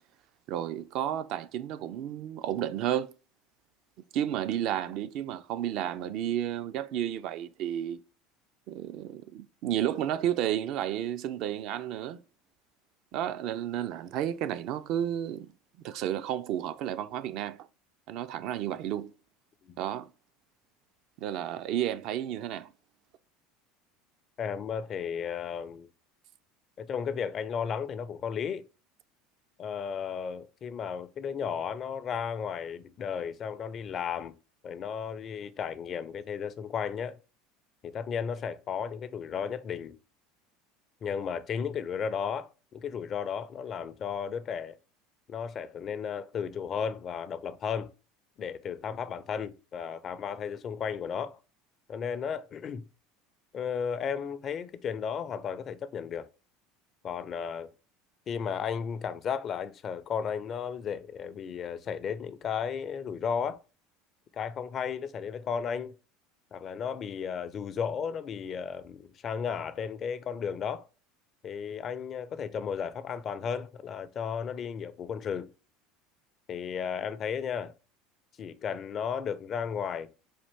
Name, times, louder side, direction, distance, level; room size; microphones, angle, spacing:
voice 1, 0.5-3.1 4.1-8.0 8.7-12.2 13.1-15.5 15.8-17.7 18.1-19.1 19.8-20.1 21.2-22.7, right 11 dB, 55° right, 0.3 m, -32 dB
voice 2, 24.4-25.9 26.8-28.6 29.6-34.3 34.6-37.2 37.8-40.0 41.0-44.8 45.3-47.9 48.4-51.4 51.9-52.9 53.5-56.3 57.0-57.7 58.3-63.6 64.3-65.9 66.5-70.9 71.4-75.5 76.5-77.7 78.4-80.1, left 7 dB, 40° left, 0.4 m, -34 dB
4.1 x 2.5 x 3.4 m
figure-of-eight pair, 70°, 0 cm